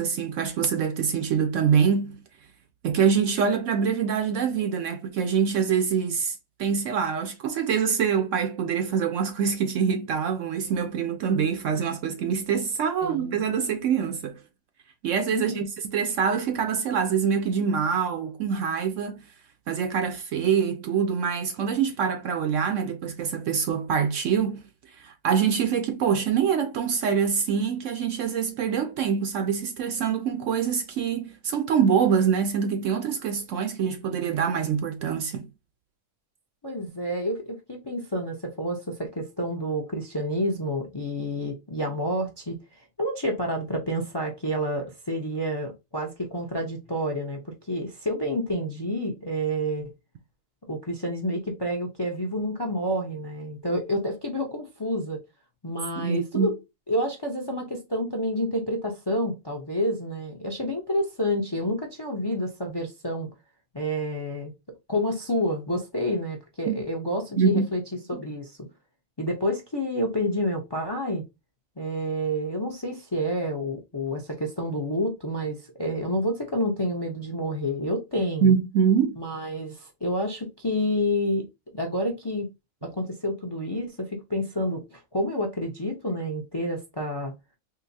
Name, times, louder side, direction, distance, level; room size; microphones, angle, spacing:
voice 1, 0.0-2.2 2.8-14.4 15.0-19.2 19.7-24.6 25.0-35.5 56.0-56.5 66.7-66.8 67.4-67.6 68.1-68.2 78.4-79.2, right 7 dB, 65° right, 0.8 m, -25 dB
voice 2, 13.0-13.4 15.3-15.7 36.6-42.6 43.0-49.9 50.7-55.2 55.6-56.6 56.9-63.3 63.7-64.5 64.9-67.8 68.1-68.7 69.2-71.2 71.8-78.5 79.2-81.4 81.7-82.5 82.8-87.3, equal, 30° left, 0.5 m, -29 dB
3.8 x 2.7 x 2.6 m
omnidirectional pair, 1.6 m